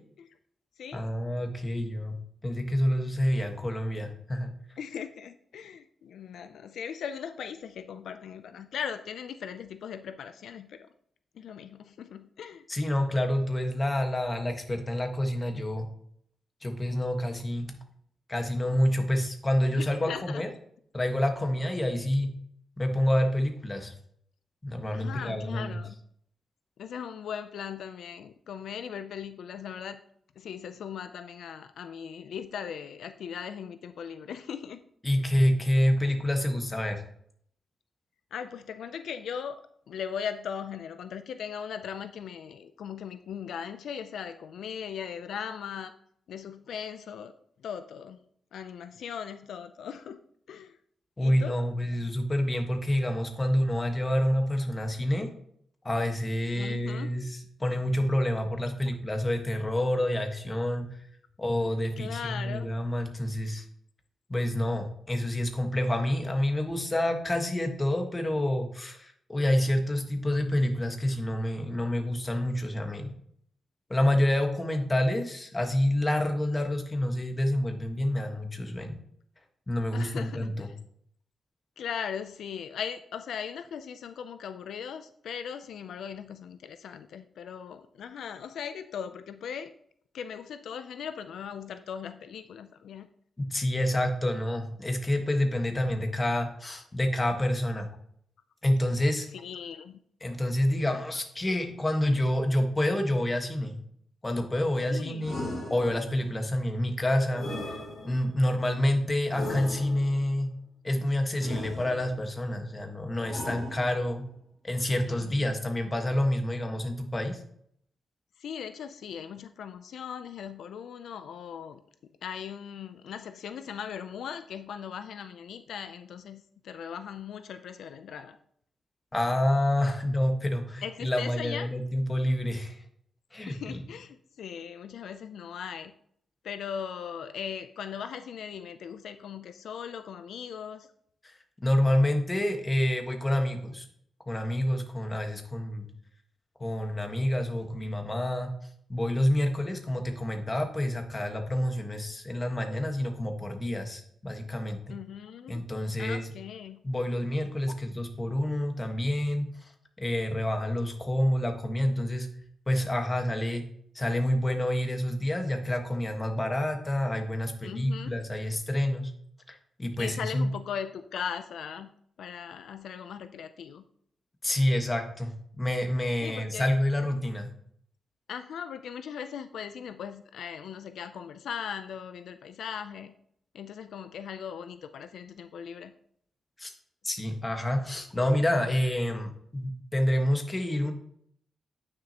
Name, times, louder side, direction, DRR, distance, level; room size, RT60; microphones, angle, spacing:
voice 1, 0.9-2.1 2.4-4.5 12.7-15.9 16.6-17.8 18.3-20.5 20.9-22.3 22.8-23.9 24.6-25.8 35.0-37.0 51.2-55.3 55.8-61.0 61.4-63.6 64.3-73.1 73.9-79.0 79.7-80.7 93.4-97.9 98.6-99.3 100.2-103.8 104.2-105.4 105.7-107.5 108.0-110.5 110.8-114.2 114.6-117.4 129.1-132.8 133.3-133.8 141.2-141.3 141.6-143.9 144.3-145.9 146.6-148.5 148.9-154.8 155.5-156.3 156.8-159.7 160.0-162.3 162.7-163.6 163.9-169.1 169.5-170.5 174.4-177.5 186.6-186.7 187.0-190.9, left 1 dB, 20° left, 4 dB, 1.4 m, -28 dB
voice 2, 4.8-10.9 11.4-12.7 19.8-20.4 24.9-25.9 26.8-30.0 30.4-34.8 38.3-39.6 39.9-45.9 46.3-47.3 47.6-48.2 48.5-50.2 50.5-50.8 51.2-51.6 53.8-53.9 56.5-57.1 62.0-62.7 79.9-80.5 81.8-89.7 90.1-93.1 99.3-100.0 104.9-105.3 115.1-115.5 118.4-121.8 122.2-128.4 129.9-130.0 130.8-131.7 133.5-135.9 136.4-140.9 154.9-155.5 156.0-156.8 167.6-168.1 170.0-171.9 172.2-173.8 176.2-176.7 178.3-183.1 183.5-185.9, left 7 dB, 85° left, 10 dB, 0.4 m, -39 dB
Holy Protection Skill Buff, 105.2-106.3 107.3-108.4 109.3-110.3 111.4-112.3 113.2-114.2, left 1 dB, 45° left, 2.1 m, -38 dB
9.5 x 6.2 x 2.9 m, 0.66 s
cardioid pair, 100°, 0 cm